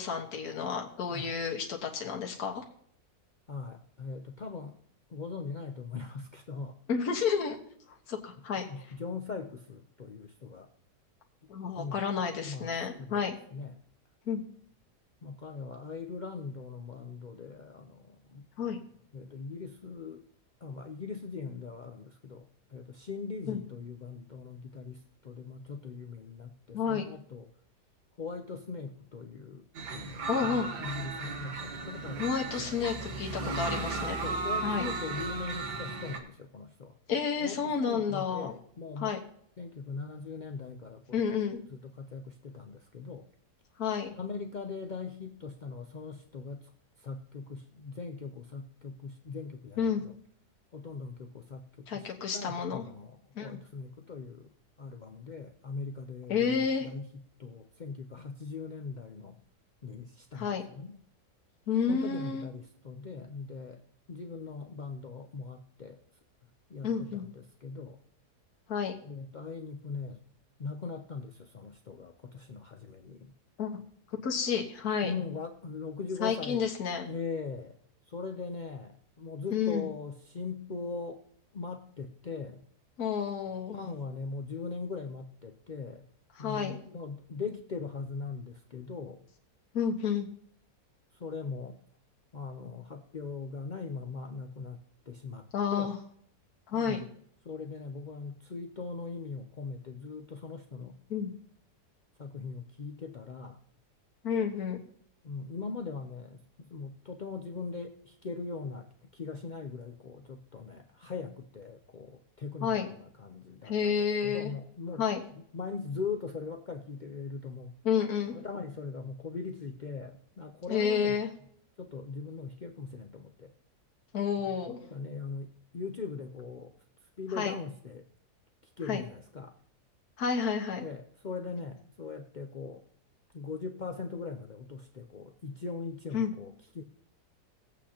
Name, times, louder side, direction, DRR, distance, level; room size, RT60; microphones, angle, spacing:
voice 1, 0.0-2.6 6.9-7.6 8.1-8.7 11.5-13.4 14.3-14.4 18.6-18.8 23.5-23.6 26.7-27.1 30.3-30.7 32.2-34.2 34.6-34.8 37.1-38.5 39.0-39.2 41.1-41.6 43.8-44.1 49.8-50.0 51.9-52.8 53.4-53.5 56.3-56.9 60.4-60.6 61.7-62.5 66.8-67.3 68.7-68.9 73.6-73.7 74.2-75.1 76.2-77.1 79.5-79.9 83.0-83.8 86.4-86.8 89.7-90.3 95.5-96.0 96.7-97.0 101.1-101.3 104.2-104.8 112.6-112.9 113.6-114.5 115.0-115.2 117.9-118.4 120.7-121.3 124.1-124.8 127.4-127.5 128.9-129.0 130.2-130.8 136.1-136.3, left 6 dB, 65° left, 1 dB, 1.8 m, -30 dB
voice 2, 3.5-4.8 5.1-6.8 8.7-10.7 11.8-12.0 12.3-13.8 15.2-18.5 19.1-20.2 20.6-27.5 28.2-32.3 33.4-33.7 34.2-37.0 37.4-39.1 39.6-41.2 41.7-43.3 44.1-46.7 47.0-50.2 50.7-54.5 54.8-59.4 59.8-61.0 61.9-63.8 64.1-66.0 66.7-68.0 69.0-70.2 70.6-73.3 75.0-76.6 77.0-77.8 78.1-81.2 81.5-82.6 83.7-86.0 86.4-89.2 91.1-91.8 92.3-94.8 95.1-95.9 96.7-97.1 97.4-101.0 102.2-103.6 105.2-115.1 115.3-117.7 118.3-121.2 121.8-123.5 124.4-126.7 127.2-128.1 128.8-129.5 130.8-132.8 133.3-136.8, left 4 dB, 80° left, 4 dB, 0.4 m, -40 dB
sound 1, 29.7-36.2, right 3 dB, 90° right, 1.9 m, -35 dB
20.0 x 8.3 x 2.9 m, 0.65 s
omnidirectional pair, 1.7 m